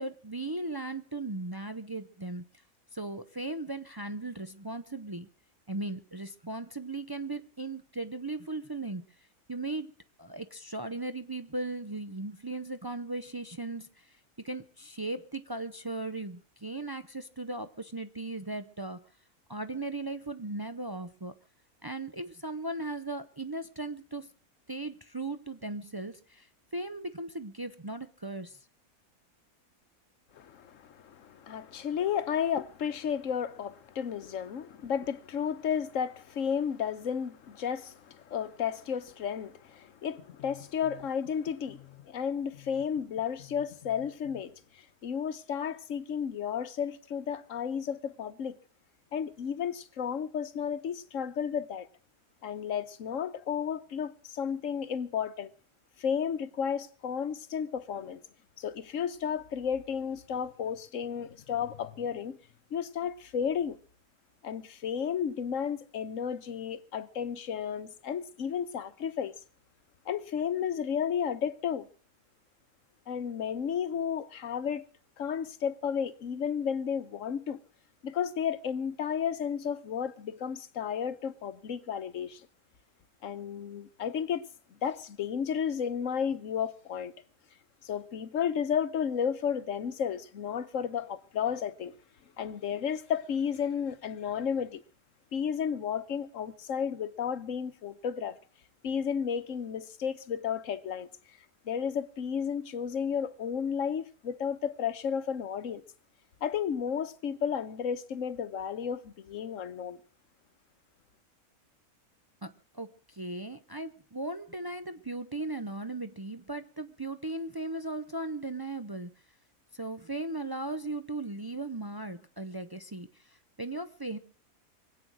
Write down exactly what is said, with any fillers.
that we learn to navigate them. So, fame, when handled responsibly, I mean, responsibly can be incredibly fulfilling. You meet uh, extraordinary people, you influence the conversations, you can shape the culture, you gain access to the opportunities that uh, ordinary life would never offer. And if someone has the inner strength to stay true to themselves, fame becomes a gift, not a curse. Actually, I appreciate your optimism, but the truth is that fame doesn't just uh, test your strength, it tests your identity, and fame blurs your self image. You start seeking yourself through the eyes of the public, and even strong personalities struggle with that. And let's not overlook something important. Fame requires constant performance. So if you stop creating, stop posting, stop appearing, you start fading. And fame demands energy, attentions, and even sacrifice. And fame is really addictive. And many who have it can't step away even when they want to, because their entire sense of worth becomes tied to public validation. And I think it's that's dangerous in my view of point. So people deserve to live for themselves, not for the applause, I think. And there is the peace in anonymity, peace in walking outside without being photographed, peace in making mistakes without headlines. There is a peace in choosing your own life without the pressure of an audience. I think most people underestimate the value of being unknown. Uh, okay, I won't deny the beauty in anonymity, but the beauty in fame is also undeniable. So, fame allows you to leave a mark, a legacy. When you're fa-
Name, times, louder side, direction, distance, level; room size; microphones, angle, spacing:
voice 1, 0.0-2.4 2.9-5.3 5.7-9.0 9.5-9.9 10.2-14.2 14.4-19.0 19.5-21.3 21.8-24.3 24.7-26.5 26.7-28.6 112.4-119.1 119.7-124.2, right 2 dB, 35° right, 0.3 m, -37 dB
voice 2, 30.3-48.6 49.1-51.9 52.4-55.5 56.0-58.2 58.6-62.4 62.7-63.8 64.4-69.3 70.1-71.9 73.1-74.8 75.2-77.6 78.0-82.4 83.2-84.5 84.8-87.1 87.8-91.9 92.4-94.8 95.3-98.4 98.8-101.1 101.6-105.8 106.4-110.0, left 7 dB, 60° left, 1.2 m, -33 dB
23.5 x 8.7 x 6.2 m
omnidirectional pair, 1.5 m